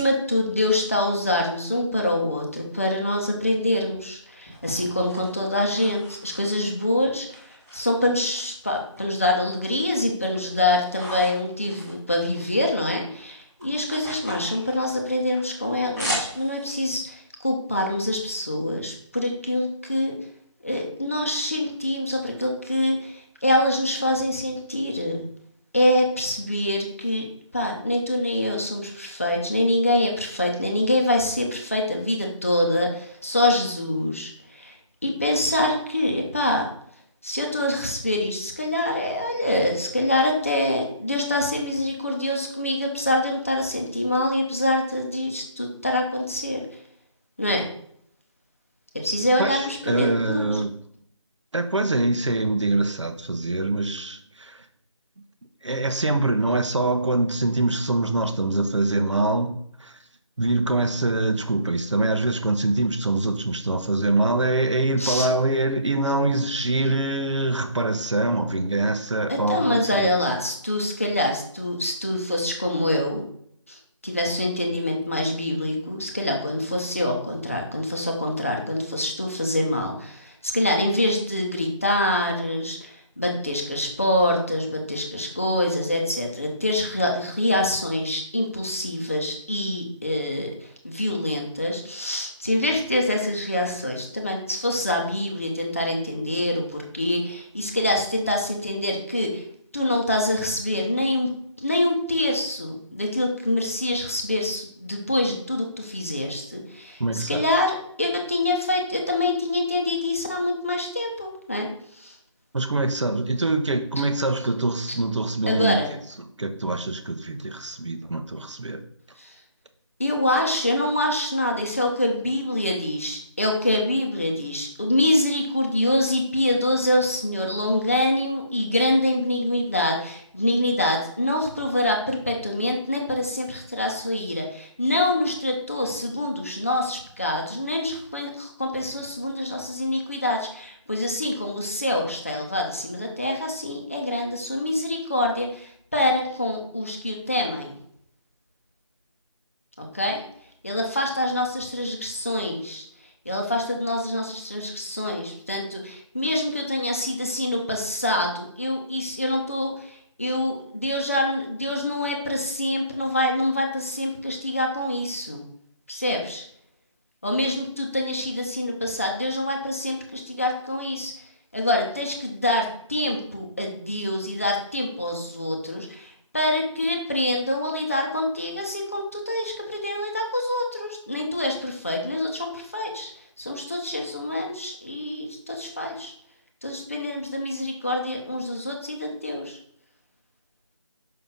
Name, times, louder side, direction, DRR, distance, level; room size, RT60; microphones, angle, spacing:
voice 1, 0.0-20.1 20.6-25.3 25.7-27.3 27.5-34.7 35.0-36.7 37.2-46.7 47.4-47.7 48.9-50.5 65.0-65.3 69.3-73.2 73.7-73.8 74.0-90.5 90.8-99.4 99.7-101.3 101.6-111.7 112.0-112.1 115.5-115.9 119.2-119.3 120.0-147.7 149.8-150.2 150.6-152.9 153.3-165.4 165.9-166.4 167.2-171.1 171.5-183.1 183.4-186.1 186.6-189.6, left 1 dB, 25° left, 1 dB, 0.8 m, -25 dB
sound 1, 3.9-6.8 7.3-8.4 8.7-9.7 10.1-12.7 13.0-16.8, equal, 5° right, 0.8 m, -37 dB
voice 2, 49.4-50.7 51.5-54.6 55.6-59.9 60.4-70.1 107.0-107.4 112.5-115.8 116.2-118.8, right 2 dB, 65° right, 7 dB, 0.9 m, -24 dB
5.8 x 5.6 x 3.8 m, 0.66 s
figure-of-eight pair, 175°, 17 cm